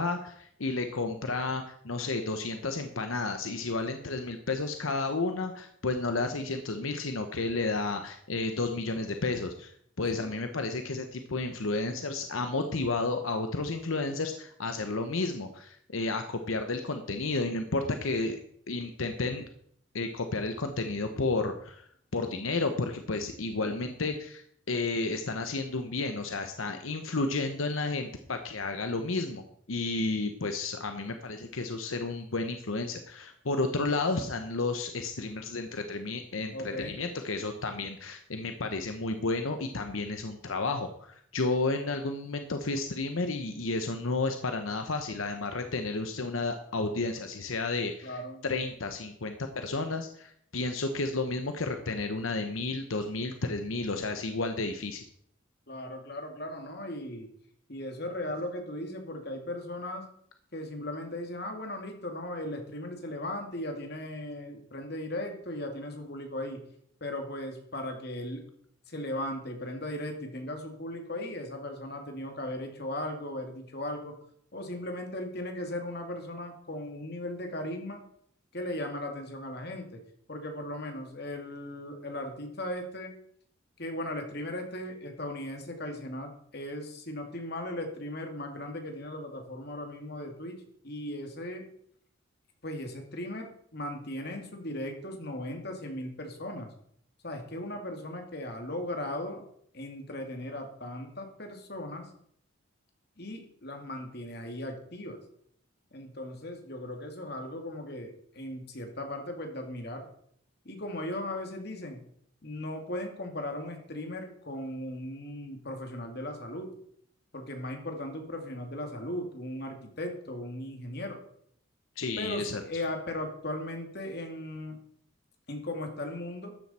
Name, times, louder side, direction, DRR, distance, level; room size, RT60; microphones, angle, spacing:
voice 1, 0.0-18.4 18.7-19.5 19.9-55.1 122.0-122.8, left 3 dB, 85° left, 7 dB, 1.0 m, -32 dB
voice 2, 36.5-37.0 48.0-48.4 55.7-57.3 57.7-60.1 60.5-66.6 67.0-68.4 68.9-74.1 74.5-78.0 78.5-80.0 80.3-83.1 83.8-90.6 90.8-91.6 92.6-96.7 97.2-99.5 99.7-102.1 103.2-105.2 105.9-110.1 110.6-112.0 112.4-116.7 117.3-121.2 122.2-124.8 125.5-126.5, left 1 dB, 50° left, 3 dB, 2.4 m, -37 dB
13.5 x 9.5 x 4.3 m, 0.65 s
head